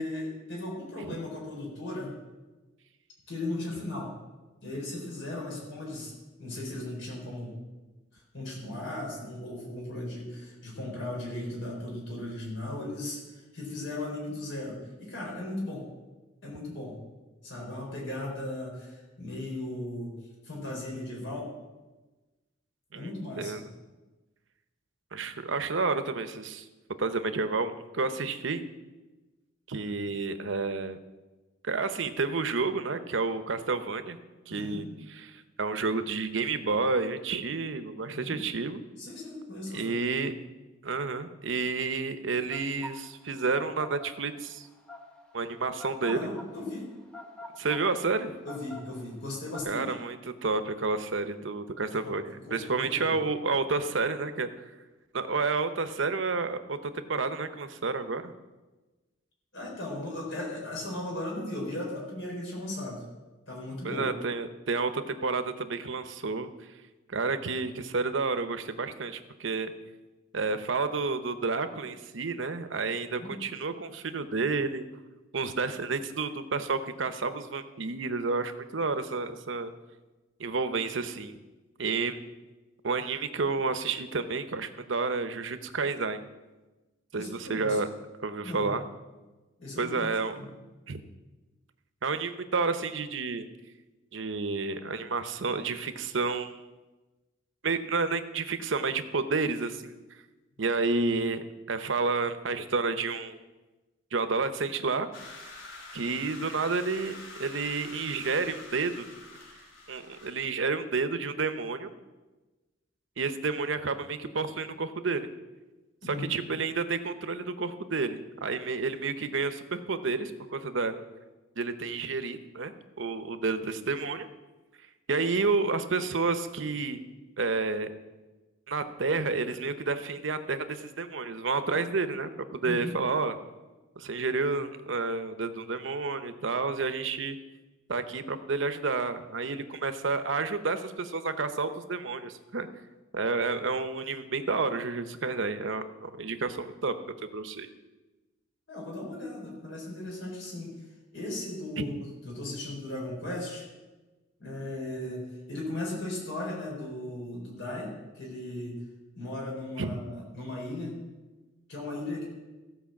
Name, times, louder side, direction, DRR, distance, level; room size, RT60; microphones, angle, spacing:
voice 1, 0.0-2.1 3.3-4.1 4.6-6.1 6.4-7.5 8.1-15.8 16.4-17.0 17.4-20.1 20.4-21.5 22.9-23.6 34.5-34.8 38.1-38.4 39.0-40.2 46.0-46.9 48.4-50.0 52.0-52.1 52.4-53.1 59.5-63.0 63.5-64.1 73.0-73.3 87.1-87.8 88.4-88.8 89.6-90.5 116.0-116.4 132.6-133.0 148.7-150.7 151.1-153.6 154.4-158.7 159.1-160.9 161.7-162.2, left 1 dB, 70° left, -2 dB, 4.9 m, -37 dB
voice 2, 23.4-23.7 25.1-26.7 27.0-28.6 29.7-31.0 31.6-34.2 34.5-34.8 35.1-38.8 39.7-40.3 40.8-44.7 45.3-46.3 47.6-48.3 49.7-54.5 55.1-58.3 63.8-66.5 67.1-69.7 70.3-74.8 75.3-79.7 80.4-81.3 81.8-82.2 82.8-86.2 87.1-87.9 88.2-88.8 89.8-90.3 90.9-91.0 92.0-93.4 94.1-96.6 97.6-99.9 100.6-103.4 104.1-105.1 105.9-109.1 109.9-111.9 113.2-115.3 116.1-120.9 121.6-124.3 125.1-127.0 127.4-127.9 128.7-133.3 134.0-137.4 137.9-142.7 143.1-147.0 147.3-147.7 151.8-151.9 159.8-159.9, right 4 dB, 75° right, 10 dB, 0.8 m, -30 dB
sound 1, 42.5-49.6, left 2 dB, 5° left, 1.2 m, -45 dB
sound 2, 105.1-110.3, left 3 dB, 90° left, 3.0 m, -46 dB
15.0 x 5.5 x 7.2 m, 1.2 s
head